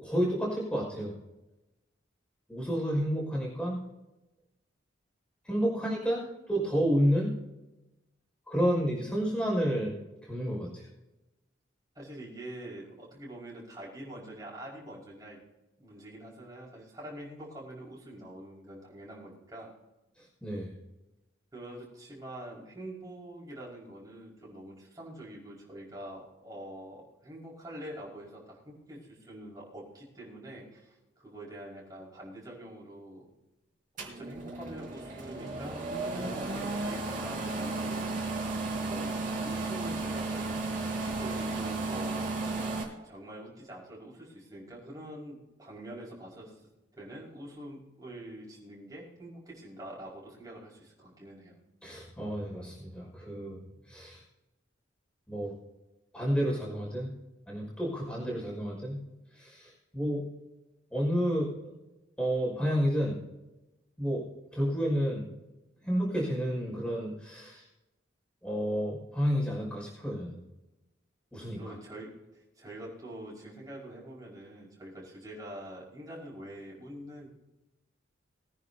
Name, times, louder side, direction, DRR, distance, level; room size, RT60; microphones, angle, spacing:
voice 1, 0.0-1.1 2.5-3.8 5.4-7.3 8.5-9.9 10.2-10.9 20.4-20.7 51.8-53.6 53.9-54.2 55.3-55.6 56.1-57.1 57.5-59.0 59.3-60.3 60.9-61.7 62.2-63.2 64.0-64.2 64.5-65.3 65.8-67.6 68.4-70.4 71.3-71.6, equal, 5° left, -4 dB, 5.6 m, -30 dB
voice 2, 12.0-15.4 15.8-19.7 21.5-33.3 34.0-38.4 38.7-42.4 43.0-46.7 47.0-51.6 71.6-77.3, right 1 dB, 20° right, -5 dB, 5.3 m, -45 dB
sound 1, 34.0-42.8, right 3 dB, 40° right, 4.2 m, -34 dB
23.0 x 10.0 x 2.8 m, 1.0 s
head